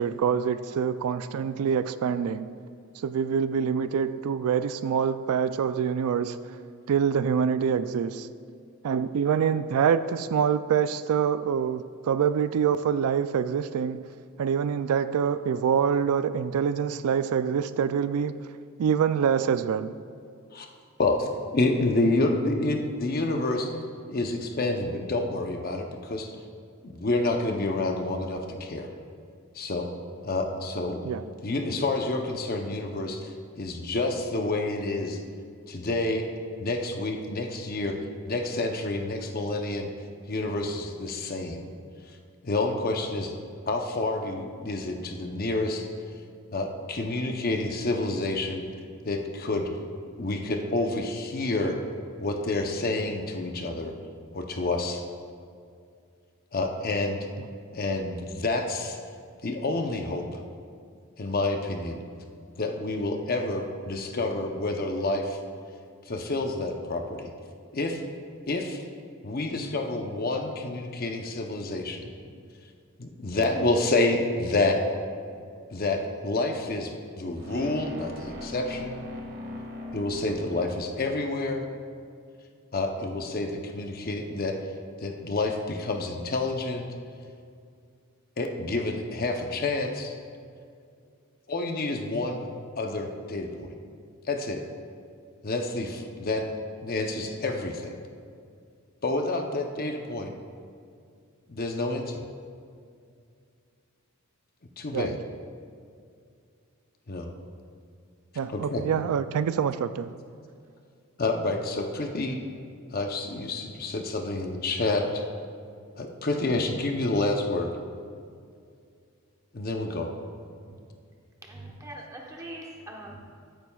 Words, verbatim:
because it's uh, constantly expanding. So we will be limited to very small patch of the universe till the humanity exists. And even in that small patch, the uh, probability of a life existing, and even in that uh, evolved or intelligence life exists, that will be even less as well. Well, it, the, it, the universe is expanding, but don't worry about it because we're not going to be around long enough to care. So, uh, so Yeah. you, as far as you're concerned, the universe is just the way it is today, next week, next year, next century, next millennium. The universe is the same. The only question is, how far do, is it to the nearest uh, communicating civilization that could we could overhear what they're saying to each other or to us, uh, and and that's the only hope, in my opinion, that we will ever discover whether life fulfills that property. If if we discover one communicating civilization that will say that that life is the rule, not the exception. It will say that life is everywhere. Uh, it will say that communicating that that life becomes intelligent, eh, given half a chance. All you need is one other data point. That's it. That's the that answers everything. But without that data point, there's no answer. Too Right. bad, you know. Yeah. Okay. Okay. Yeah. Uh, thank you so much, doctor. Uh, right. So Prithi, uh, s- you s- you said something in the chat. Uh, Prithi, I should give you the last word, and then we'll go. And tell, uh, today's uh,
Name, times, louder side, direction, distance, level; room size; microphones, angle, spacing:
voice 1, 0.0-2.5 3.0-6.6 6.9-8.3 8.8-14.1 14.4-18.5 18.8-20.0 31.0-31.2 104.9-105.1 108.4-110.1, right 7 dB, 85° right, 0.3 m, -25 dB
voice 2, 21.0-23.7 24.1-26.3 26.8-28.9 29.5-29.9 30.2-31.0 31.4-33.3 33.6-35.2 35.7-36.3 36.6-37.9 38.3-39.9 40.3-41.6 42.4-43.3 43.7-45.9 46.5-48.6 49.0-49.7 50.2-51.8 52.2-53.9 54.3-55.0 56.5-57.3 57.7-59.0 59.4-60.4 61.2-62.0 62.6-65.4 66.1-67.3 67.7-68.0 68.5-68.8 69.2-72.1 73.0-74.8 75.7-79.0 79.9-81.6 82.7-84.6 85.0-86.9 88.4-90.1 91.5-92.5 92.8-93.7 94.3-94.6 95.4-96.4 96.8-97.9 99.0-100.3 101.5-102.2 104.8-105.2 107.1-107.3 108.5-108.8 111.2-112.4 112.9-115.2 116.0-117.7 119.5-120.1, left 2 dB, 40° left, 0.7 m, -28 dB
sound 1, 77.3-81.4, left 1 dB, 50° right, 1.5 m, -40 dB
voice 3, 121.4-123.2, right 1 dB, 15° right, 1.0 m, -42 dB
14.0 x 9.1 x 2.3 m
head